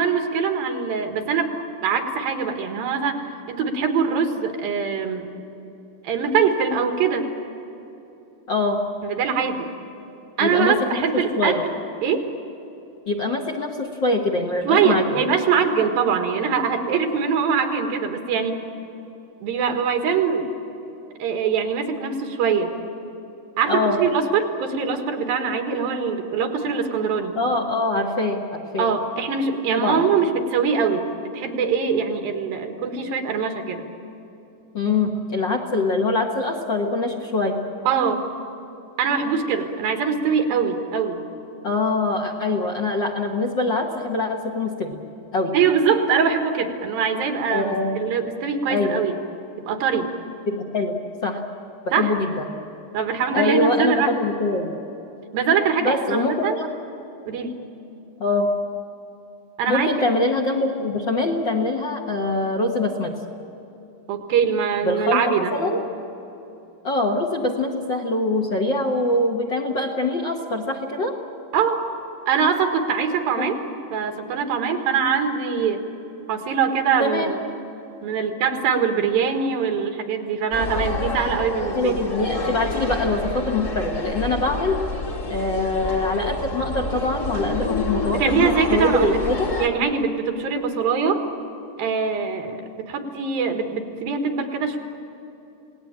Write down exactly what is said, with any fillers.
المشكله مع ال... بس انا بعكس حاجه بقى، يعني انا مثلا انتوا بتحبوا الرز آم، مفلفل او كده، اه ده العادي. انا يبقى بقى ماسك بحب نفسه الاكل شويه، ايه يبقى ماسك نفسه شويه كده، يعني ما يبقاش شويه، ما معجن. يبقاش معجن طبعا، يعني انا ه- هتقرف منه هو معجن كده، بس يعني بيبقى بميزان آه، يعني ماسك نفسه شويه. عارفه الكشري اه الاصفر؟ الكشري الاصفر بتاعنا عادي، اللي هو ال- اللي هو الكشري الاسكندراني. اه اه عارفاه عارفاه. اه احنا مش يعني ماما طبعا. مش بتسويه قوي، بتحب ايه يعني ال- يكون فيه شويه قرمشه كده. امم العدس اللي هو العدس الاصفر يكون ناشف شويه. اه انا ما بحبوش كده، انا عايزاه مستوي قوي قوي. اه ايوه، انا لا، انا بالنسبه للعدس احب العدس يكون مستوي قوي. ايوه بالظبط، انا بحبه كده، انا عايزاه يبقى مس- آه اللي مستوي كويس ايوه، قوي، يبقى طري. بيبقى حلو صح، بحبه صح. جدا. طب الحمد لله ايوه انا نفسنا بحب بقى. المكرونه دي. بس اقول لك على حاجه، بس احنا عامه. وممكن بقى، قولي لي. اه انا ممكن معاكي. تعملي لها جنب البشاميل، تعملي لها آه رز بسمتي اوكي الم- بالخلطه الملعبي ده. مثلا. اه رز البسمتي سهل وسريع، وبيتعمل بقى، بتعمليه الاصفر صح كده؟ اه انا اصلا كنت عايشه في عمان، في سلطنه عمان، فانا عندي حصيله كده من تمام. من الكبسه والبرياني والحاجات دي، فانا تمام، دي سهله قوي بالنسبه حلو لي. جدا، تبعتي لي بقى الوصفات المختلفه، لان انا بعمل آه على قد ما اقدر طبعا، وعلى قد ما متوفر بتعمليها ازاي كده؟ من وانا اقول لك. الحاجه. يعني عادي بت- بتبشري بصلايه، آه بتحطي بت- بتسيبيها تدبل كده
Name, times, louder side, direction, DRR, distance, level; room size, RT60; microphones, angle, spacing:
voice 1, 0.0-1.6 1.8-5.3 6.0-7.3 9.0-9.7 10.4-11.6 12.0-12.3 14.7-18.6 19.4-20.5 21.2-22.8 23.6-27.4 28.8-31.0 31.3-33.9 37.9-38.2 39.0-41.2 45.5-49.1 49.6-50.1 51.9-52.2 52.9-54.1 55.3-56.6 57.3-57.6 59.6-59.9 60.8-60.9 64.1-65.5 71.5-71.8 72.3-73.6 73.9-75.8 76.3-77.4 78.0-82.0 88.1-89.2 89.6-91.2 91.8-92.6 92.9-94.8, right 6 dB, 90° right, 5 dB, 3.6 m, -23 dB
voice 2, 8.5-8.8 10.4-11.6 13.1-15.0 23.7-24.0 27.3-28.9 29.7-30.0 34.7-37.6 41.6-44.9 45.3-45.5 47.5-48.0 48.7-49.0 50.5-51.4 51.8-52.5 53.3-54.8 55.8-56.7 58.2-58.5 59.7-63.1 64.8-65.8 66.8-71.1 73.4-73.5 77.0-77.3 81.7-84.8 85.3-89.5, left 2 dB, 50° left, 1 dB, 1.5 m, -23 dB
sound 1, 80.5-89.7, left 2 dB, 30° left, 1.6 m, -29 dB
28.5 x 18.5 x 8.8 m, 3.0 s
omnidirectional pair, 4.1 m